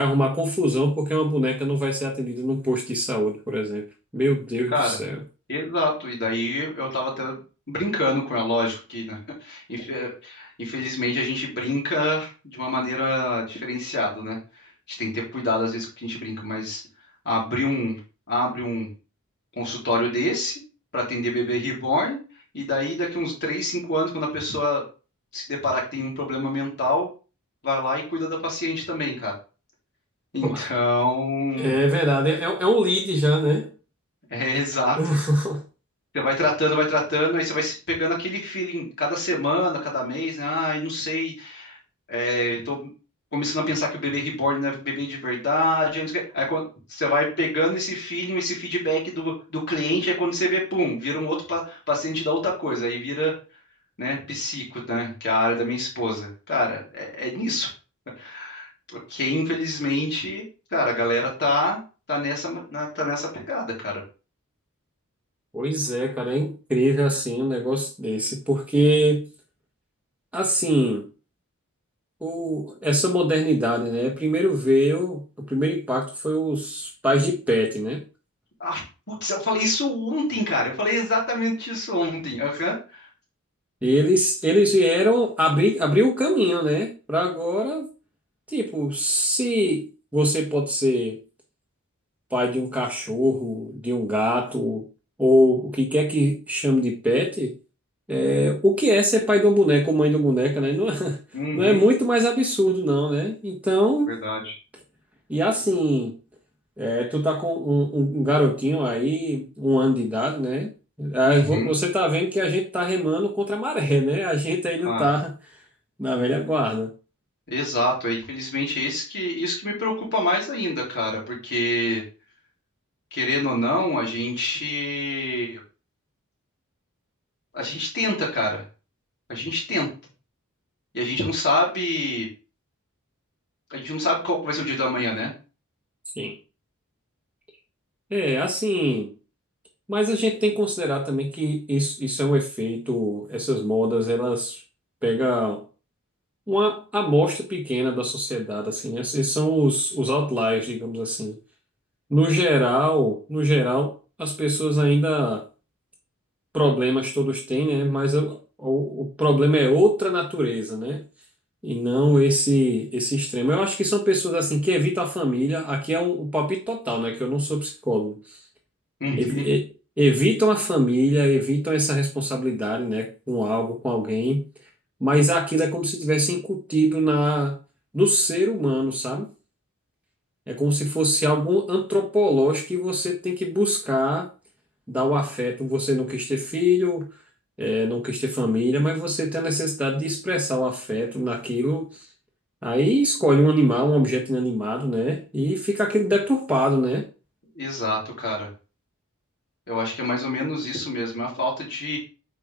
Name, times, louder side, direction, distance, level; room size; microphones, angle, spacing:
voice 1, 0.0-3.8 4.1-5.2 30.4-30.7 31.6-33.7 35.0-35.6 65.5-69.3 70.3-71.1 72.2-78.0 83.8-87.9 88.5-91.2 92.3-94.8 95.2-97.5 98.1-101.2 101.5-104.2 105.3-106.1 106.8-110.7 111.0-115.3 116.0-116.9 136.2-136.3 138.1-139.1 139.9-144.6 145.0-145.6 146.5-151.3 152.1-153.9 154.2-155.4 156.5-161.0 161.6-168.4 169.2-169.7 170.0-174.5 175.0-177.6 177.9-179.3 180.5-184.3 184.9-187.1 187.6-192.1 192.6-197.1, equal, 5° right, 1.4 m, -22 dB
voice 2, 5.5-7.4 7.7-14.4 15.0-16.8 17.3-18.0 18.3-18.9 19.6-20.5 20.9-22.2 22.5-24.8 25.3-27.1 27.6-29.3 30.3-31.7 34.3-35.0 36.1-41.8 42.1-42.9 43.3-46.6 46.9-53.3 54.0-57.7 58.2-58.7 59.1-60.4 60.7-61.8 62.1-64.0 78.6-78.8 79.1-83.1 101.3-101.8 104.1-104.6 111.2-111.7 114.8-115.1 117.5-122.0 123.1-125.6 127.5-128.6 129.3-129.9 130.9-132.3 133.7-135.3 169.0-169.5 197.6-198.5 199.7-202.0, left 1 dB, 50° left, 3.8 m, -26 dB
8.8 x 5.3 x 3.7 m
head